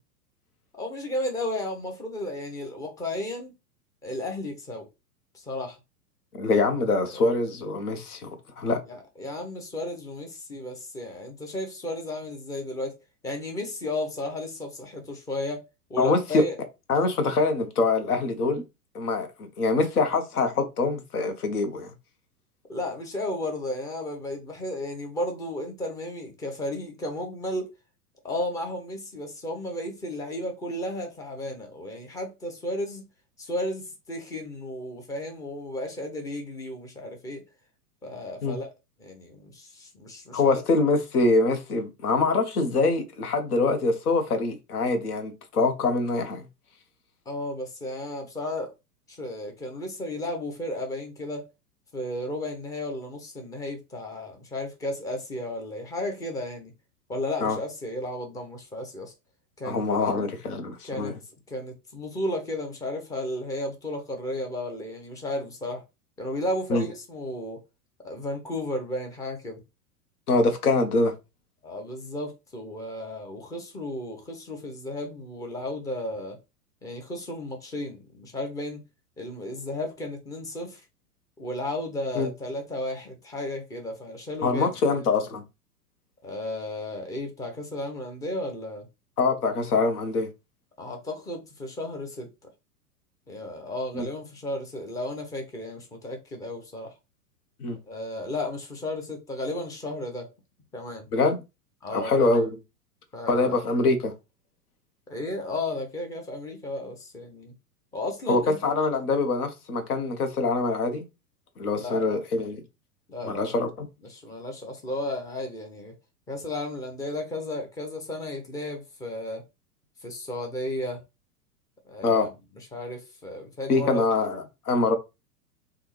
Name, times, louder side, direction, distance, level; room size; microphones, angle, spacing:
voice 1, 0.7-3.6 4.0-4.9 5.3-5.8 7.1-7.2 8.9-13.0 13.2-15.6 15.9-16.6 22.7-27.7 28.2-33.0 33.4-37.4 38.0-38.7 39.0-40.6 47.3-48.7 49.1-51.5 51.9-56.7 57.1-59.1 59.6-60.2 60.8-61.2 61.5-65.8 66.2-67.6 68.0-69.6 71.6-76.4 76.8-78.8 79.2-80.8 81.4-84.7 86.2-88.9 90.8-92.3 93.3-96.9 97.9-100.3 100.7-101.1 101.8-102.5 103.1-103.6 105.1-107.5 107.9-108.6 111.8-112.2 113.1-113.5 114.1-115.9 116.3-119.4 120.0-121.0 121.9-122.3 122.7-124.0, left 1 dB, 10° left, 0.5 m, -33 dB
voice 2, 6.3-8.8 16.0-16.4 16.9-18.6 18.9-21.9 38.4-38.6 40.3-46.5 57.4-57.6 59.6-61.1 66.7-66.8 70.3-71.1 82.1-82.3 84.4-85.4 89.2-90.3 93.9-94.1 97.6-97.8 101.1-101.4 101.9-102.5 103.3-104.1 108.3-111.0 111.6-112.6 113.2-113.9 122.0-122.3 123.7-125.0, left 3 dB, 70° left, 1.0 m, -24 dB
3.4 x 2.3 x 3.1 m
figure-of-eight pair, 100°, 47 cm